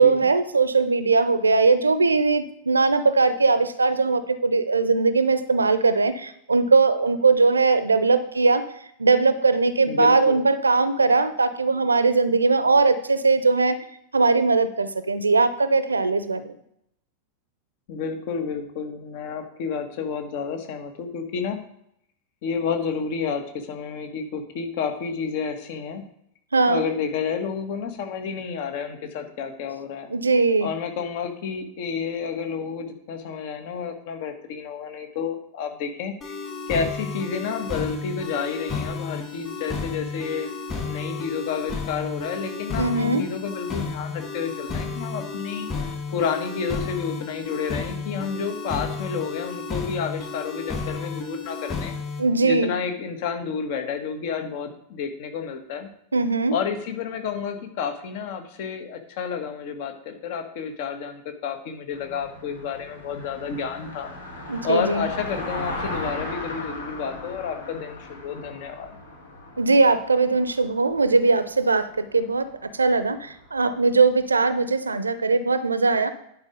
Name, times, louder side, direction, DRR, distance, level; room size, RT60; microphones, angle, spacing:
voice 1, 0.0-8.6 9.0-13.8 14.1-16.5 26.5-26.8 30.1-30.7 42.8-43.2 52.2-52.8 56.1-56.6 64.5-65.1 69.6-72.5 72.8-76.1, right 4 dB, 75° right, 12 dB, 0.7 m, -20 dB
voice 2, 9.9-10.4 17.9-21.6 22.4-26.0 26.7-30.1 30.6-36.4 36.7-40.5 40.9-52.0 52.4-55.9 56.5-64.1 64.6-68.9, left 6 dB, 50° left, 6 dB, 1.3 m, -30 dB
sound 1, 36.2-52.2, left 4 dB, 25° left, 2.8 m, -32 dB
Car passing by, 61.9-74.2, left 2 dB, 70° left, 2.2 m, -37 dB
10.5 x 4.9 x 5.0 m, 0.76 s
figure-of-eight pair, 90°, 0 cm